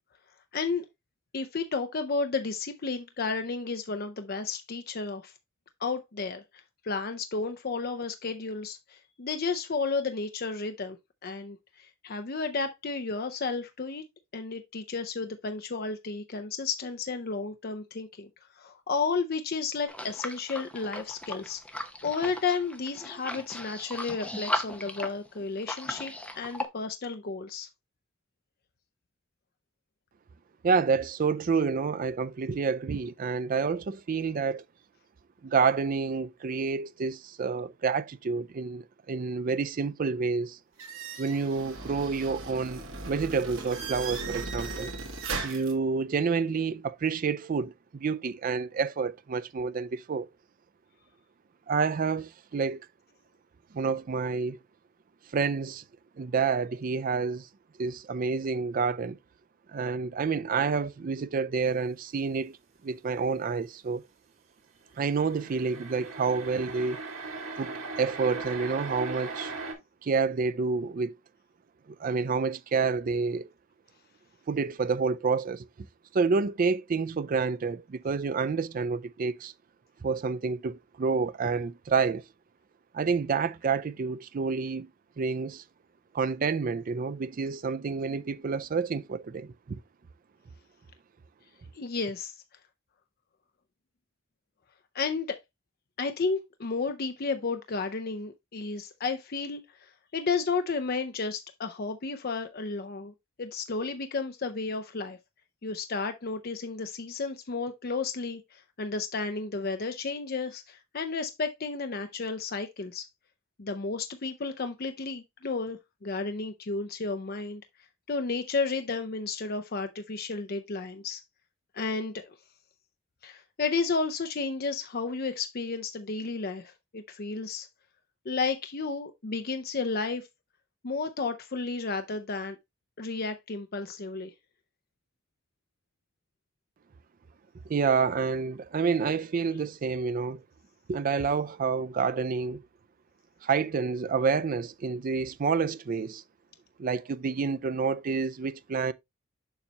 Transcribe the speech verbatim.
And if we talk about the discipline, gardening is one of the best teacher of out there. Plants don't follow our schedules; they just follow the nature rhythm. And have you adapted yourself to it? And it teaches you the punctuality, consistency, and long-term thinking, all which is like essential life skills. Over time, these habits naturally reflects on the work, relationship, and the personal goals. Yeah, that's so true, you know, I completely agree. And I also feel that gardening creates this uh, gratitude in in very simple ways. When you grow your own vegetables or flowers, for example, you genuinely appreciate food, beauty, and effort much more than before. I have like one of my friend's dad, he has this amazing garden, and I mean I have visited there and seen it with my own eyes, so I know the feeling, like how well they put efforts and you know how much care they do with, I mean how much care they put it for the whole process. So you don't take things for granted because you understand what it takes for something to grow and thrive. I think that gratitude slowly brings contentment, you know, which is something many people are searching for today. Yes, and I think more deeply about gardening is I feel it does not remain just a hobby for a long. It slowly becomes the way of life. You start noticing the seasons more closely, understanding the weather changes, and respecting the natural cycles. The most people completely ignore gardening tunes your mind to nature rhythm instead of artificial deadlines. And it is also changes how you experience the daily life. It feels like you begins your life more thoughtfully rather than react impulsively. Yeah, and I mean, I feel the same, you know, and I love how gardening heightens awareness in the smallest ways. Like you begin to notice which plant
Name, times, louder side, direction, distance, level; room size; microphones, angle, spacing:
voice 1, 0.5-0.8 1.3-5.3 5.8-6.4 6.8-11.0 11.2-14.0 14.3-18.3 18.6-27.7 91.7-92.3 94.9-95.4 96.0-103.1 103.4-105.2 105.6-113.1 113.6-117.6 118.1-121.2 121.7-122.4 123.2-127.7 128.3-130.3 130.8-132.6 133.0-134.3, left 4 dB, 45° left, 0.6 m, -32 dB
sound 1, 19.9-26.7, left 1 dB, 5° left, 0.8 m, -37 dB
voice 2, 30.6-34.6 35.4-40.6 41.2-44.9 45.4-50.3 51.7-52.8 53.7-54.6 55.3-55.8 56.2-57.5 57.8-59.2 59.7-62.6 62.8-64.0 65.0-67.0 67.6-69.5 70.0-71.1 71.9-73.5 74.5-75.7 76.1-79.5 80.0-82.2 82.9-84.9 85.2-85.6 86.1-89.8 137.7-140.4 140.9-142.6 143.4-146.2 146.8-148.9, right 5 dB, 40° right, 0.4 m, -28 dB
sound 2, 40.8-45.7, right 3 dB, 70° right, 1.7 m, -37 dB
sound 3, 65.0-69.7, right 3 dB, 85° right, 2.3 m, -38 dB
7.1 x 5.5 x 2.8 m
head